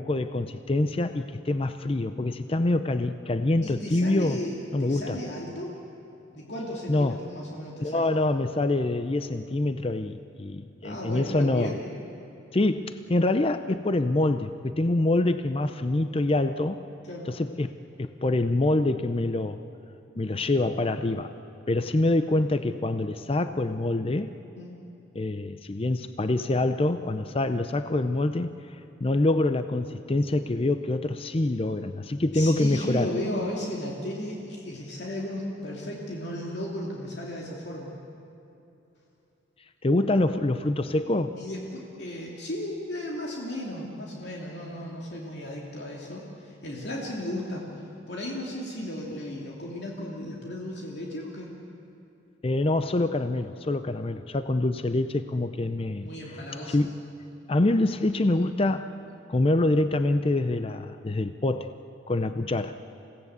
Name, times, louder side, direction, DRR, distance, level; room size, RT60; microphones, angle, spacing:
voice 1, 0.0-4.4 4.7-5.2 6.9-7.2 7.8-11.8 12.5-16.8 17.3-19.6 20.2-21.3 21.7-24.3 25.2-28.5 29.0-33.1 39.8-41.4 52.4-56.4 56.7-56.9 57.5-58.9 59.3-61.8 62.1-62.8, left 2 dB, 30° left, 10 dB, 0.5 m, -25 dB
voice 2, 3.6-5.7 6.3-8.1 10.8-11.8 17.0-17.3 24.6-24.7 32.3-37.9 41.4-47.7 48.1-51.5 56.0-56.8, left 1 dB, 60° left, -3 dB, 2.6 m, -35 dB
27.5 x 17.0 x 8.1 m, 2.8 s
head